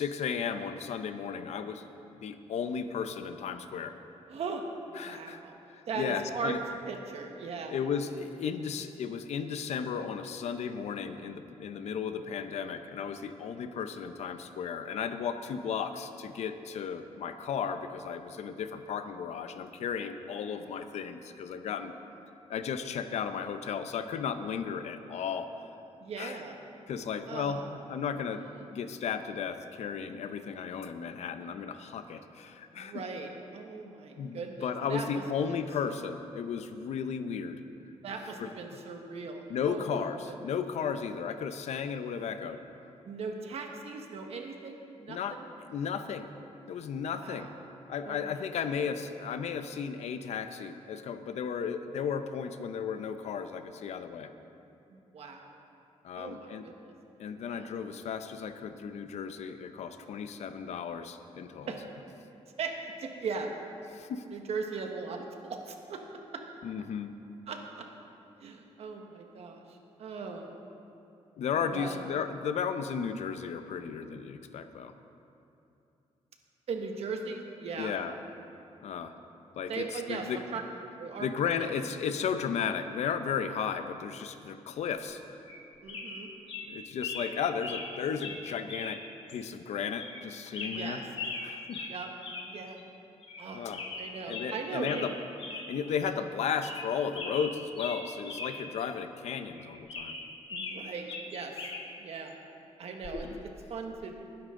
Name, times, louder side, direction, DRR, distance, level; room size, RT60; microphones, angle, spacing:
voice 1, 0.0-1.8 2.2-3.9 5.0-5.4 5.7-6.6 7.7-21.9 22.5-25.5 26.2-26.4 26.9-28.4 28.7-33.0 34.2-37.6 38.4-38.5 39.5-42.6 45.1-45.4 45.7-46.3 46.7-47.5 47.9-54.3 56.0-56.7 57.2-61.7 63.9-64.2 66.6-67.1 71.4-74.9 77.8-78.1 78.8-79.1 79.6-80.4 81.2-85.4 86.6-89.0 89.3-91.0 91.4-91.9 93.5-93.8 94.3-95.1 95.5-100.2 103.2-103.4, left 7 dB, 75° left, 9 dB, 0.7 m, -34 dB
voice 2, 4.3-5.6 5.9-6.6 6.9-7.8 26.0-26.6 27.3-27.7 32.8-35.1 35.5-35.6 36.6-36.7 38.0-40.0 43.0-45.5 47.1-47.5 48.0-48.4 54.9-55.5 56.2-56.8 57.4-57.7 61.7-61.8 62.6-63.5 64.3-66.0 66.3-66.4 67.5-67.8 68.4-70.6 71.7-72.0 76.7-77.9 79.7-80.6 81.0-81.3 85.8-86.3 90.6-91.0 91.9-92.1 92.5-92.8 93.4-93.6 94.0-95.0 100.5-101.7 102.0-102.4 102.8-104.1, right 4 dB, 60° right, 3 dB, 1.4 m, -39 dB
sound 1, 85.4-85.6 85.9-86.2 86.5-86.6 87.0-87.3 87.6-87.9 88.2-88.4 88.7-88.9 89.3-89.4 90.0-90.2 90.5-91.5 91.7-91.9 92.2-92.5 92.8-92.9 93.2-93.4 93.7-94.5 94.8-95.1 95.4-95.6 96.0-96.1 96.5-96.9 97.1-98.5 98.8-98.9 99.5-100.8 101.1-101.8 103.0-103.2, left 4 dB, 50° left, 1.7 m, -39 dB
19.5 x 10.5 x 3.8 m, 2.7 s
wide cardioid pair, 165°, 12 cm